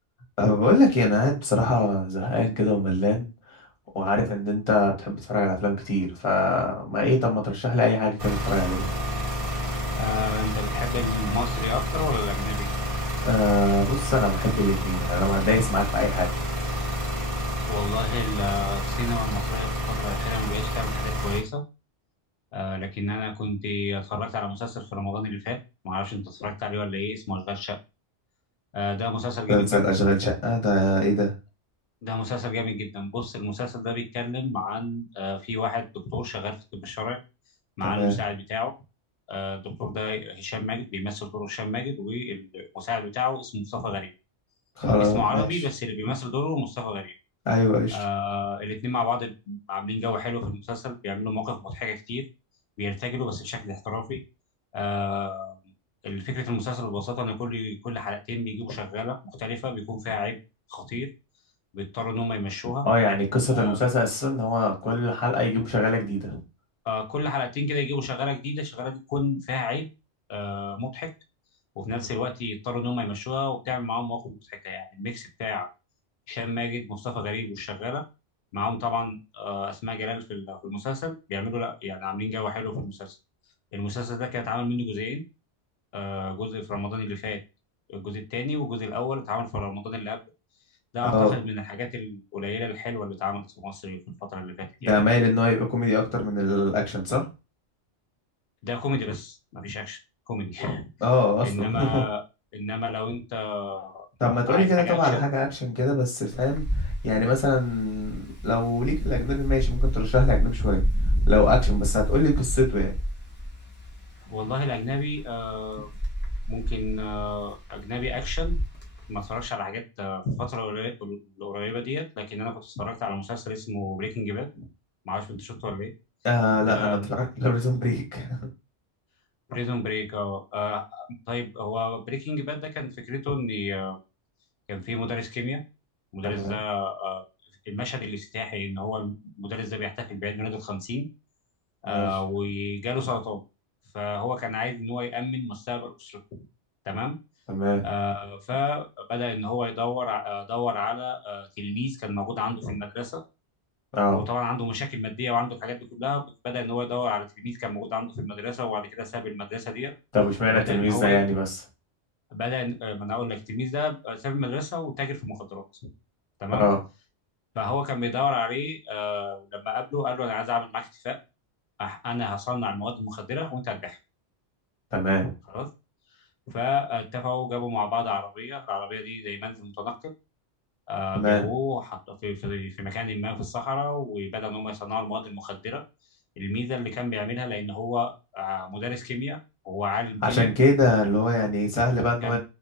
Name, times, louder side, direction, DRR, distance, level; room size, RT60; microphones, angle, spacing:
voice 1, 0.4-3.3 3.9-8.9 13.2-16.3 29.5-31.3 37.8-38.2 44.8-45.5 47.5-48.0 62.8-66.4 91.1-91.3 94.8-97.2 101.0-102.0 104.2-110.8 111.3-112.9 126.2-128.4 136.3-136.5 141.9-142.1 147.5-147.9 153.9-154.2 160.1-161.4 166.6-166.8 174.9-175.3 181.1-181.5 190.2-192.4, left 2 dB, 35° left, 1 dB, 0.8 m, -23 dB
sound 1, 8.2-21.4, equal, 35° right, 0.8 m, -29 dB
voice 2, 10.0-12.7 17.7-21.6 22.5-25.6 25.8-27.8 28.7-29.8 32.0-35.9 36.1-37.2 37.8-38.7 39.3-44.1 45.0-47.1 47.9-52.2 52.8-54.2 54.7-55.6 56.0-60.4 60.7-61.1 61.7-62.9 63.5-63.8 66.9-69.9 70.3-71.1 71.8-75.7 76.3-78.0 78.5-83.2 83.7-85.2 85.9-87.4 87.9-90.2 90.9-94.0 94.3-95.0 98.6-100.0 100.3-100.9 101.4-102.2 102.5-105.3 114.2-115.9 116.5-118.6 119.1-124.5 125.0-125.9 126.6-127.1 129.5-134.0 134.7-135.6 136.1-137.2 137.7-141.1 141.8-143.4 143.9-146.4 146.9-147.2 147.8-153.2 154.1-159.9 160.5-161.2 162.3-165.6 166.4-166.7 167.6-171.2 171.8-174.0 175.5-175.7 176.5-180.1 180.9-182.0 182.2-185.8 186.4-189.4 189.6-190.5 192.2-192.4, left 4 dB, 70° left, 5 dB, 0.8 m, -30 dB
Wind, 106.3-119.4, equal, 15° left, 0.4 m, -27 dB
2.2 x 2.1 x 2.6 m, 0.26 s
omnidirectional pair, 1.1 m